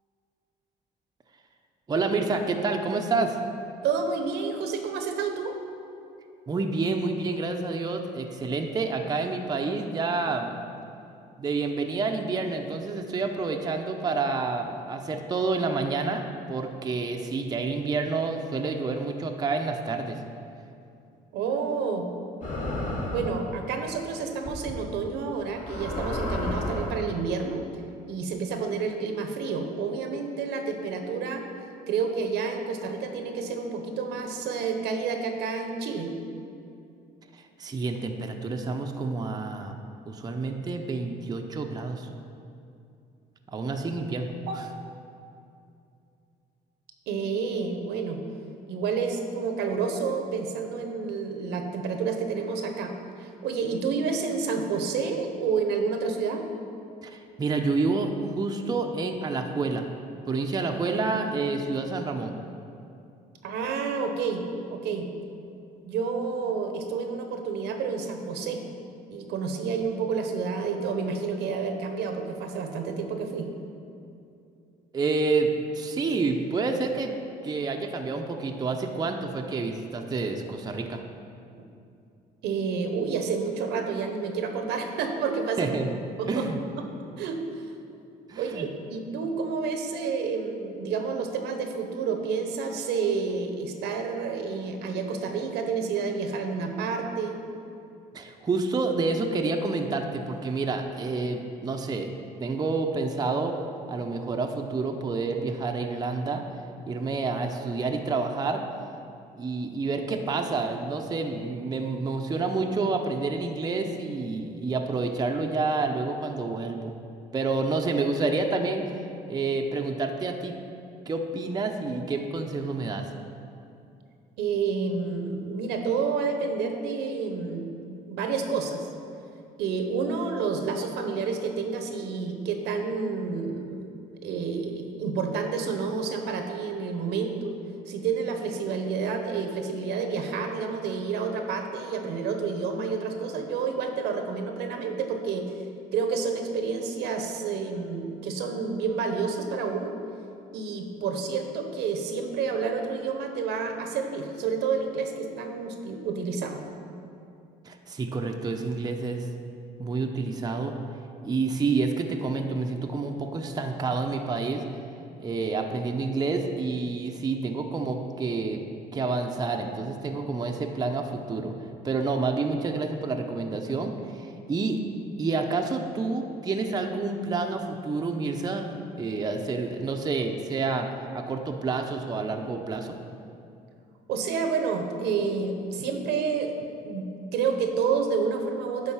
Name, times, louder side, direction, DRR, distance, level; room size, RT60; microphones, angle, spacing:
voice 1, 1.9-3.4 6.5-10.5 11.4-20.2 37.3-39.8 40.0-42.1 43.5-44.3 44.5-44.6 57.0-59.9 60.2-62.3 74.9-77.1 77.4-81.0 85.6-85.9 86.3-86.6 88.3-88.7 98.1-102.1 102.4-103.6 103.9-106.4 106.9-108.6 109.4-116.9 117.3-120.5 121.1-123.1 157.6-159.3 159.8-160.8 161.2-164.6 165.2-168.6 168.9-171.5 171.8-174.8 175.2-180.9 181.1-183.0, right 3 dB, 25° right, 4 dB, 0.6 m, -29 dB
voice 2, 3.8-5.6 21.3-22.1 23.1-27.6 28.0-31.5 31.9-36.1 44.5-44.6 47.1-48.2 48.7-52.9 53.2-56.4 63.4-64.4 64.7-65.1 65.8-68.6 69.1-73.5 82.4-85.8 86.2-86.5 86.8-86.9 87.2-87.6 88.4-97.4 124.4-127.7 128.1-128.9 129.6-133.9 134.2-137.5 137.9-145.5 145.9-150.0 150.5-156.6 184.1-186.5 186.8-187.1 187.3-188.9, right 5 dB, 85° right, 5 dB, 0.9 m, -29 dB
sound 1, 22.4-23.5 24.5-24.7 25.5-27.1, left 1 dB, 50° left, 1.9 m, -31 dB
9.9 x 3.9 x 5.7 m, 2.6 s
cardioid pair, 110°, 17 cm